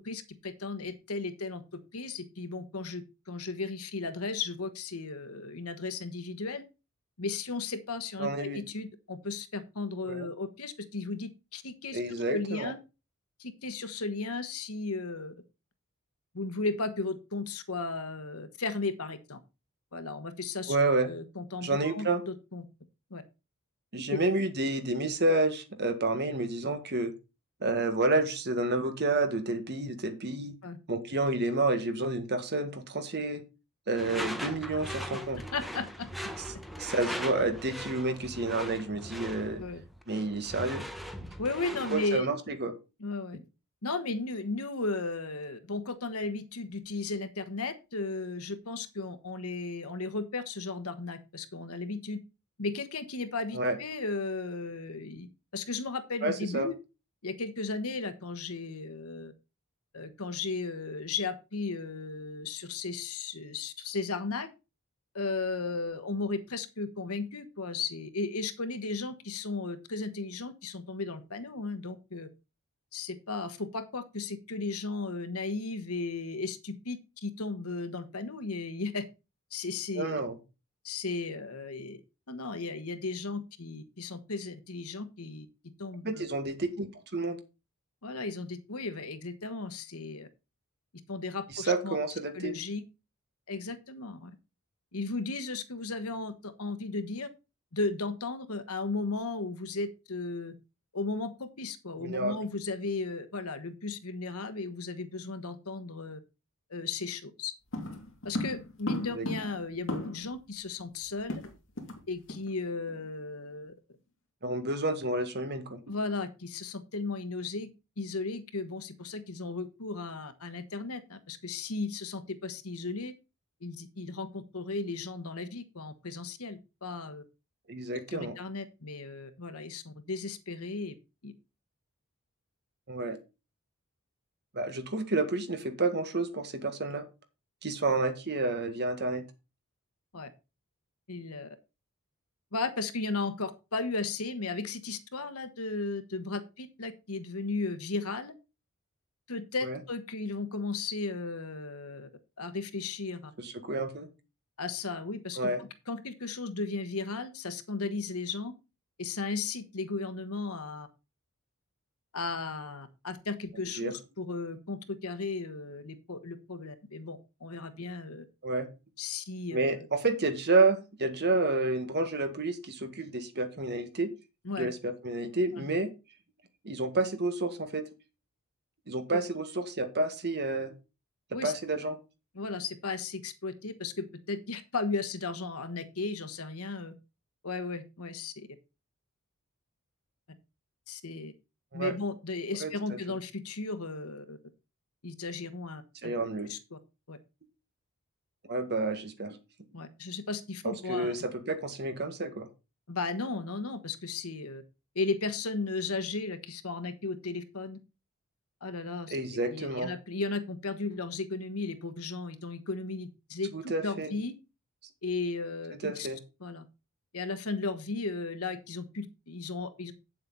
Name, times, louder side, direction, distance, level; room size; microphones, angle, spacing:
voice 1, 0.0-1.6 1.9-6.6 7.2-12.0 12.3-12.8 13.4-15.3 16.3-19.4 19.9-20.8 21.1-22.6 23.1-23.2 24.1-24.2 30.6-30.8 35.5-36.1 39.6-39.8 41.4-42.3 43.0-43.4 43.8-52.2 52.6-55.3 55.5-56.7 57.2-59.3 59.9-64.5 65.1-72.3 72.9-79.0 79.5-80.2 80.8-82.0 82.3-85.5 85.8-86.4 88.0-90.3 91.1-92.0 92.3-92.8 93.5-94.3 94.9-97.3 97.7-100.5 100.9-106.2 106.7-107.5 108.2-111.4 112.1-113.7 115.9-117.7 118.0-123.1 123.6-127.2 128.1-130.9 131.2-131.3 140.1-140.3 141.1-141.5 142.5-148.3 149.3-152.1 152.4-153.3 154.6-158.5 159.0-160.9 162.1-168.2 169.0-169.9 174.4-174.7 175.5-175.7 181.3-181.5 182.3-186.9 187.4-188.5 190.9-191.3 191.7-194.4 195.0-196.1 196.5-196.8 197.1-197.2 199.7-201.1 202.9-204.6 204.9-207.8 208.6-209.2 209.5-214.3 215.0-216.1 216.4-216.6 217.1-219.9, left 3 dB, 80° left, 1.3 m, -35 dB
voice 2, 8.2-8.6 10.1-10.3 11.9-12.7 20.7-21.1 21.6-22.2 23.9-27.1 27.6-30.6 30.9-33.4 33.9-35.4 36.8-39.6 40.1-40.8 41.9-42.7 53.5-53.8 56.2-56.7 80.0-80.4 86.0-87.4 91.5-92.5 102.0-102.4 109.1-109.2 114.4-115.8 127.7-128.3 132.9-133.2 134.5-137.0 137.6-139.2 149.6-149.8 153.4-154.1 155.4-155.6 163.7-163.9 168.4-168.7 169.5-174.1 174.6-175.9 176.6-177.8 178.9-180.7 181.4-182.0 191.7-191.9 192.6-192.7 196.0-196.5 198.5-199.4 200.6-202.5 209.1-209.9 213.5-214.1 215.8-216.2, right 2 dB, 50° right, 1.9 m, -30 dB
Door / Screech, 33.9-42.2, equal, ahead, 1.1 m, -40 dB
sound 1, 107.7-110.4 110.7-110.8 111.0-112.0 112.3-112.5 112.9-113.1, left 1 dB, 60° left, 2.5 m, -36 dB
8.8 x 7.6 x 4.0 m
head